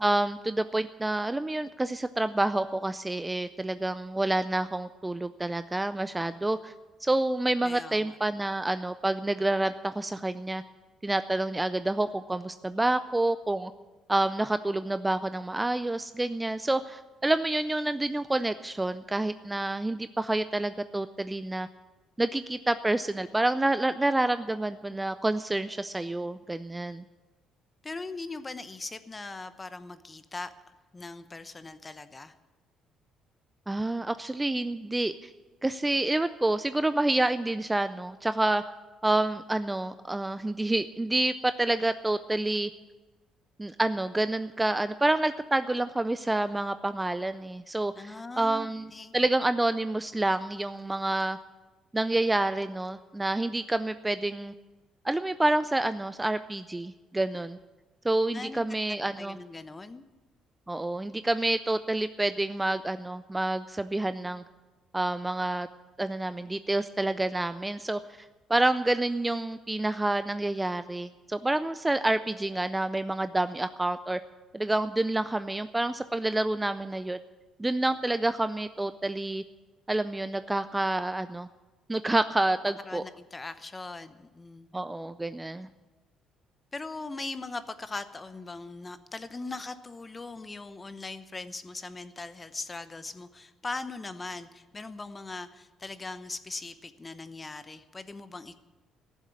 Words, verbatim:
Um, to the point na alam mo 'yun, kasi sa trabaho ko kasi, eh, talagang wala na akong tulog talaga masyado. So, may mga Kaya time nga. pa na ano 'pag nagra-rant ako sa kanya, tinatanong niya agad ako kung kamusta ba ako, kung, um, nakatulog na ba ako ng maayos, ganiyan. So, alam mo 'yun, yung nandun yung connection kahit na hindi pa kayo talaga totally na nagkikita personal, parang na na nararamdaman mo na concern siya sa'yo, ganiyan. Pero hindi niyo ba naisip na parang magkita ng personal talaga? Ah, actually hindi. Kasi ewan ko, siguro mahiyain din siya 'no, tsaka, um, ano, ah, hindi hindi pa talaga totally, hmm, ano gano'n ka ano, parang nagtatago lang kami sa mga pangalan, eh. So, Ah, um, okey. talagang anonymous lang yung mga nangyayari 'no, na hindi kami puwedeng alam mo yung parang sa ano, sa R P G, gano'n. So, Ah, hindi kami nagtatago kayo ano. ng gano'n? Oo, hindi kami totally puwedeng mag-ano, magsabihan ng, ah, mga ano namin, details talaga namin. So, parang gano'n yung pinaka nangyayari. So, parang sa R P G nga na may mga dummy account or talagang do'n lang kami, yung parang sa paglalaro namin na 'yun, do'n lang talaga kami totally, alam mo 'yun, nagkaka-ano, Nagkaroon nagkakatagpo. ng interaction, mm. Oo, ganyan. Pero may mga pagkakataon bang na talagang nakatulong yung online friends mo sa mental health struggles mo? Paano naman? Meron bang mga talagang specific na nangyari? Puwede mo bang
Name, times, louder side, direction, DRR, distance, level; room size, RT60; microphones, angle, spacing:
voice 1, 0.0-6.7 7.0-10.6 11.0-13.7 14.1-21.7 22.2-27.0 33.7-35.3 35.6-38.6 39.0-42.7 43.6-51.4 51.9-54.5 55.0-57.6 58.0-59.4 60.7-64.4 64.9-65.7 66.0-68.0 68.5-74.2 74.5-77.2 77.6-79.4 79.9-81.5 81.9-83.0 84.7-85.7, right 2 dB, 10° right, 12 dB, 0.4 m, -28 dB
voice 2, 7.6-8.1 27.8-30.5 30.9-32.3 48.0-49.1 58.3-58.7 59.2-60.0 82.8-84.7 86.7-98.6, left 3 dB, 20° left, 12 dB, 0.8 m, -40 dB
15.5 x 7.4 x 9.5 m, 1.2 s
cardioid pair, 125°, 0 cm